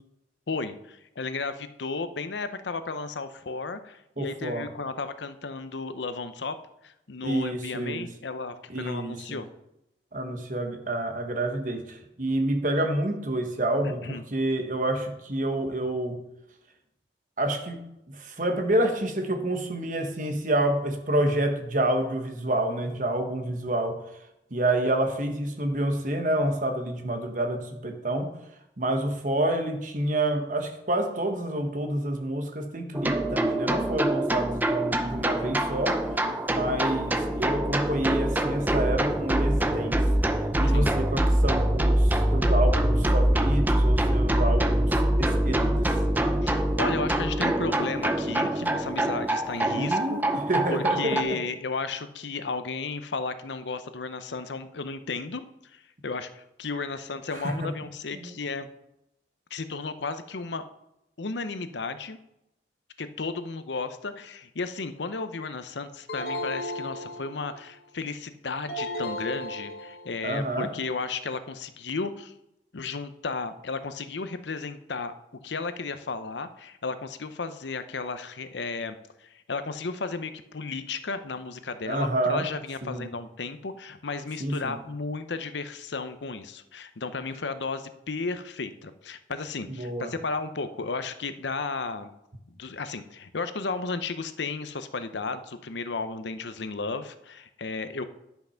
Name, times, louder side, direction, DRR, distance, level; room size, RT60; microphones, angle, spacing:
voice 1, 0.5-6.5 6.8-9.5 13.8-14.2 36.1-36.4 40.6-40.9 46.4-50.4 50.7-58.7 59.5-60.6 61.2-62.2 63.0-72.3 72.7-75.1 75.4-92.1 92.6-98.0, left 4 dB, 80° left, 11 dB, 0.7 m, -34 dB
voice 2, 4.2-4.7 7.2-8.1 8.7-9.4 10.1-16.2 17.4-24.0 24.5-28.3 28.8-36.2 36.5-40.0 40.6-45.9 49.7-51.4 57.3-57.7 58.1-58.3 70.2-70.7 81.9-82.4 82.8-83.1 84.4-84.8 89.7-90.1, right 1 dB, 45° right, 5 dB, 1.3 m, -28 dB
sound 1, 32.9-51.2, right 1 dB, 10° right, 0.5 m, -24 dB
sound 2, 66.1-67.6 68.7-70.3, left 1 dB, 60° left, 1.1 m, -34 dB
10.5 x 5.8 x 5.8 m, 0.86 s
head